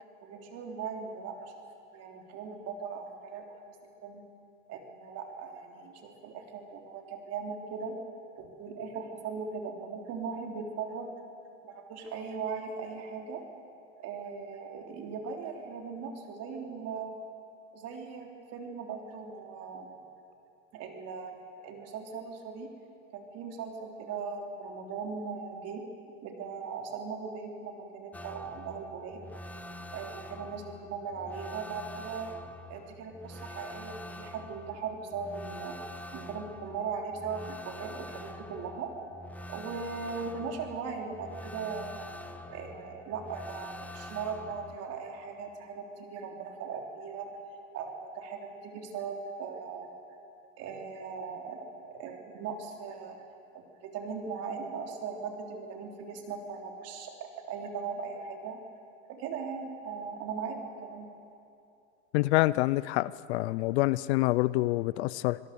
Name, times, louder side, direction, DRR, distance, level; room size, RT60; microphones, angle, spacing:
voice 1, 0.2-1.5 1.9-3.8 4.0-4.2 4.7-7.9 8.4-11.1 11.6-13.4 14.0-17.2 17.7-20.0 20.7-22.7 23.1-25.8 26.2-29.2 29.9-32.3 32.7-35.8 36.1-38.9 39.5-42.0 42.5-47.3 47.7-49.9 50.6-53.2 53.5-58.6 59.1-61.1, right 5 dB, 40° right, 2 dB, 3.5 m, -39 dB
sound 1, 28.1-44.8, left 1 dB, 5° left, 0.8 m, -46 dB
voice 2, 62.1-65.4, left 19 dB, 60° left, 19 dB, 0.5 m, -26 dB
25.5 x 17.5 x 6.9 m, 2.6 s
hypercardioid pair, 125°, 38 cm